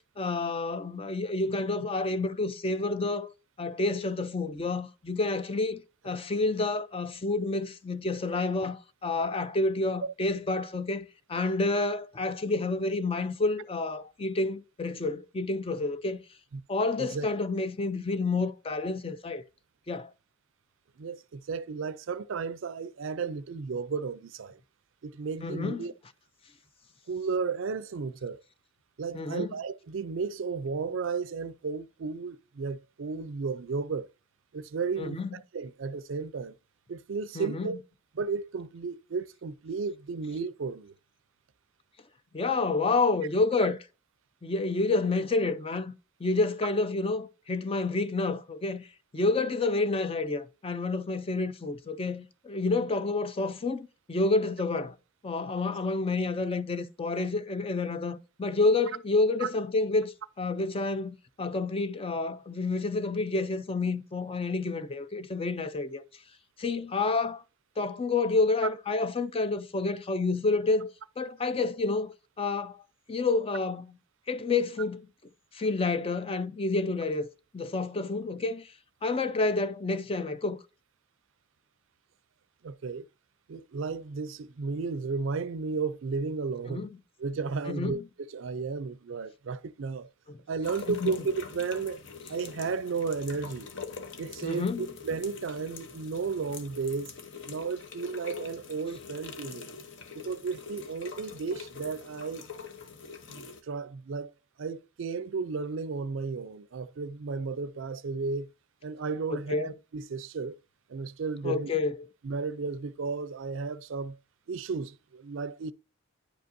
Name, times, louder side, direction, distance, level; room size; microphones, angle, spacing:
voice 1, 0.2-3.3 3.6-16.2 16.7-19.4 19.9-20.1 25.4-25.9 29.1-29.5 35.0-35.3 37.4-37.8 42.3-43.8 44.4-45.9 46.2-48.9 49.1-54.9 55.2-66.0 66.6-67.4 67.8-72.8 73.1-74.0 74.3-75.1 75.5-77.3 77.5-78.7 79.0-80.6 86.7-86.9 87.7-88.0 90.9-91.1 94.4-94.9 109.3-109.7 111.4-111.9, left 3 dB, 30° left, 0.4 m, -29 dB
voice 2, 21.0-24.6 25.0-25.9 27.1-28.4 29.0-34.1 34.5-36.6 36.9-37.8 38.1-40.9 59.4-59.5 82.6-83.1 83.5-86.9 87.2-90.1 90.5-92.0 92.3-93.7 94.2-97.1 97.5-99.7 100.1-102.5 103.3-104.3 104.6-108.5 108.8-110.6 110.9-111.7 112.2-114.2 114.5-115.7, right 4 dB, 70° right, 0.4 m, -33 dB
sound 1, 90.6-103.6, left 5 dB, 60° left, 0.8 m, -44 dB
10.0 x 5.2 x 2.6 m
head